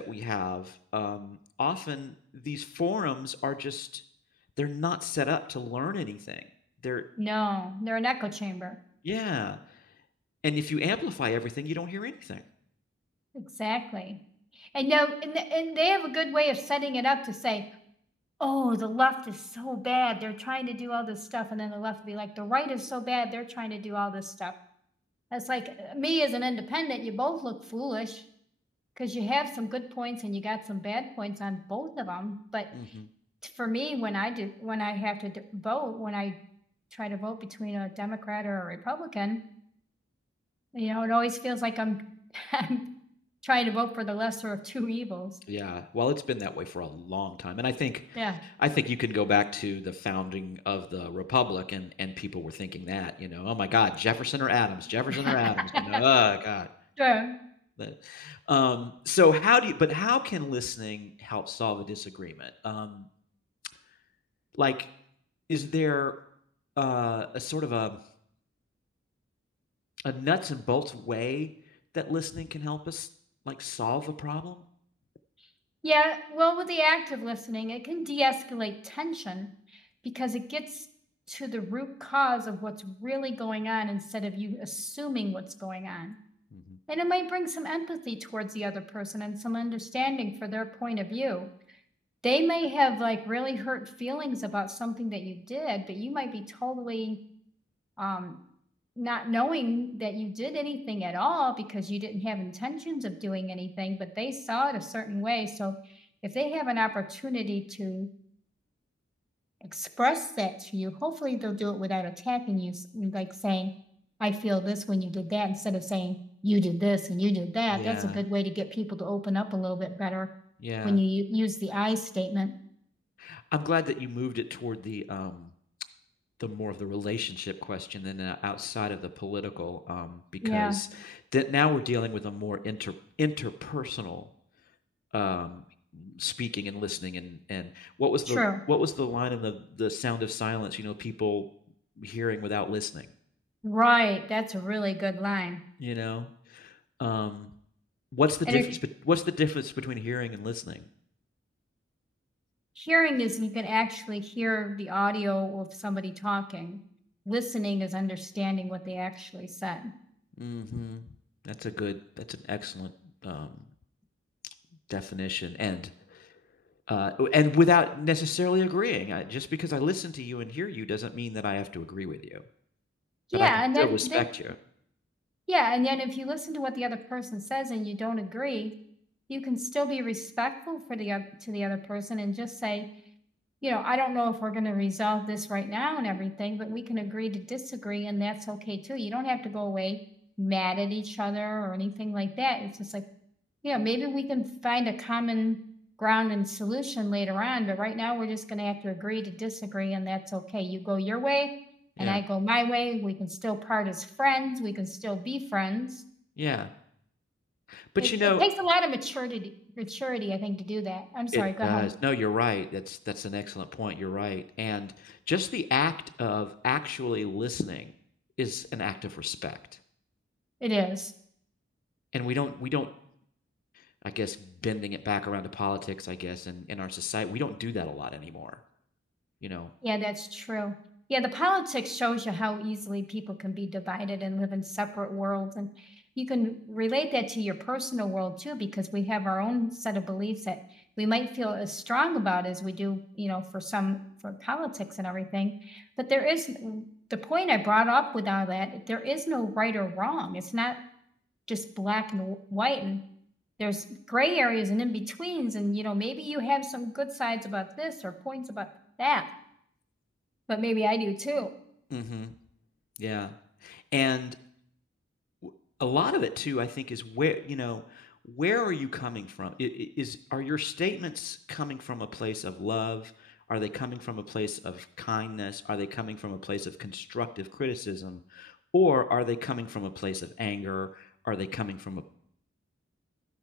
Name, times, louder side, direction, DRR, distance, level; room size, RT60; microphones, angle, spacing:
voice 1, 0.0-2.1 2.4-4.0 4.6-6.4 6.8-7.0 9.0-9.6 10.4-12.4 32.7-33.1 45.5-56.7 57.8-63.1 64.6-64.9 65.5-66.1 66.8-68.0 70.0-71.5 71.9-73.1 73.5-74.7 86.5-86.8 117.7-118.2 120.6-121.0 123.2-125.5 126.4-132.9 133.2-134.2 135.1-135.6 135.9-138.4 138.7-141.4 142.0-143.1 145.8-146.7 147.0-147.5 148.1-148.8 149.1-150.8 160.4-161.0 161.4-162.9 163.2-163.5 164.9-166.3 166.9-172.4 173.3-173.5 173.8-174.6 202.0-202.2 206.4-206.7 207.7-208.4 211.3-215.9 216.2-217.9 218.4-219.5 222.1-222.9 224.0-228.6 229.4-229.7 261.9-262.3 263.0-263.3 263.6-264.3 265.4-265.5 265.8-282.0, left 5 dB, 50° left, 9 dB, 0.4 m, -30 dB
voice 2, 7.2-8.8 13.3-14.2 14.6-17.6 18.4-24.5 25.3-28.2 29.0-32.7 33.4-36.4 37.0-39.4 40.7-42.0 42.3-42.8 43.4-45.3 48.1-48.4 55.1-55.3 55.7-56.0 57.0-57.4 75.8-79.5 80.1-80.8 81.3-86.2 86.9-91.5 92.2-97.2 98.0-98.4 99.0-105.7 106.3-108.1 109.6-113.7 114.2-116.1 116.4-120.3 120.8-122.6 130.4-130.8 138.3-138.6 143.6-145.6 148.5-148.6 152.8-156.8 157.3-159.9 173.3-174.2 175.5-178.7 179.3-182.9 183.6-190.0 190.4-193.0 193.6-195.6 196.0-201.5 202.0-206.0 208.0-211.9 220.6-221.1 229.8-230.7 231.1-235.9 236.2-240.6 241.0-244.0 244.2-250.8 251.5-253.0 253.6-258.7 259.0-259.2 260.5-261.5, left 1 dB, 5° right, 8 dB, 0.7 m, -30 dB
12.0 x 10.5 x 4.6 m, 0.67 s
head